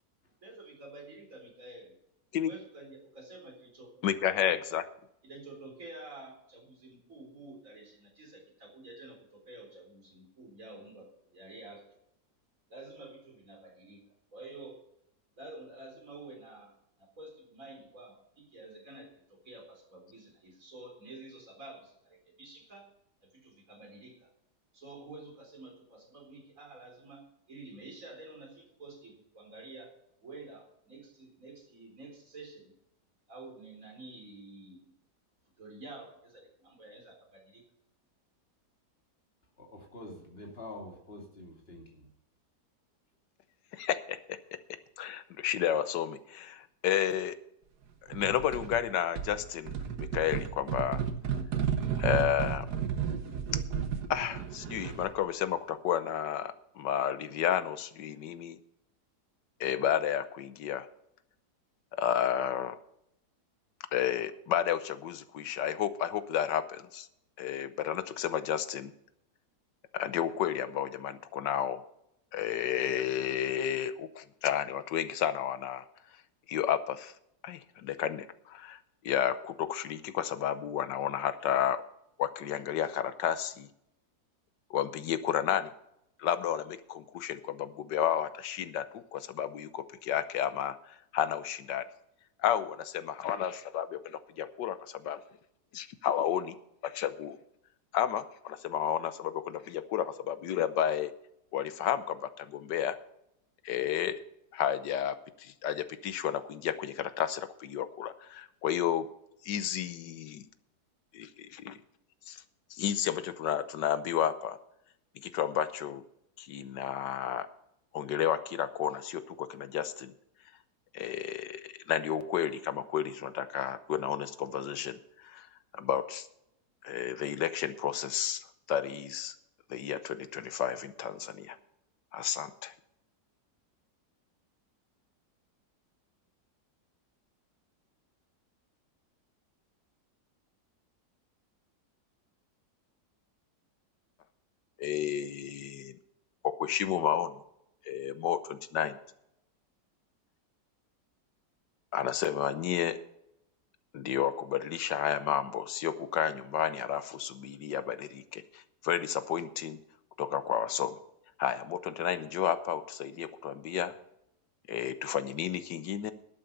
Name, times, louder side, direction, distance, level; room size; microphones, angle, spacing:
voice 1, 0.4-2.0 2.4-3.9 4.2-4.6 5.2-12.0 12.7-14.0 14.3-14.8 15.4-16.7 17.0-22.9 23.2-24.3 24.7-29.9 30.2-32.7 33.3-34.9 35.6-37.6, right 2 dB, 50° right, 4.4 m, -49 dB
voice 2, 4.0-4.8 43.7-44.6 45.0-47.4 48.1-51.0 52.0-52.7 53.5-53.6 54.1-58.6 59.6-60.9 62.0-62.8 63.9-67.1 67.4-68.9 69.9-71.8 72.3-75.8 76.5-77.1 77.4-78.8 79.0-81.8 82.2-83.7 84.7-85.7 86.2-90.8 91.1-91.9 92.4-95.2 95.7-96.5 96.8-97.4 97.9-101.1 101.5-103.0 103.6-104.2 104.5-109.1 109.4-110.4 111.1-111.8 112.3-112.4 112.7-114.6 115.2-116.0 116.4-117.5 117.9-120.1 120.9-125.0 125.2-125.5 125.7-126.3 126.8-129.3 129.7-131.6 132.1-132.7 144.8-146.0 146.4-147.3 147.9-149.0 151.9-153.0 153.9-159.8 160.2-161.0 161.4-163.9 164.7-166.1, left 10 dB, 85° left, 1.5 m, -31 dB
voice 3, 39.6-42.1, left 1 dB, 35° left, 2.7 m, -46 dB
sound 1, 48.1-48.8 49.2-55.2, right 8 dB, 65° right, 1.6 m, -33 dB
12.0 x 8.5 x 6.7 m
omnidirectional pair, 1.9 m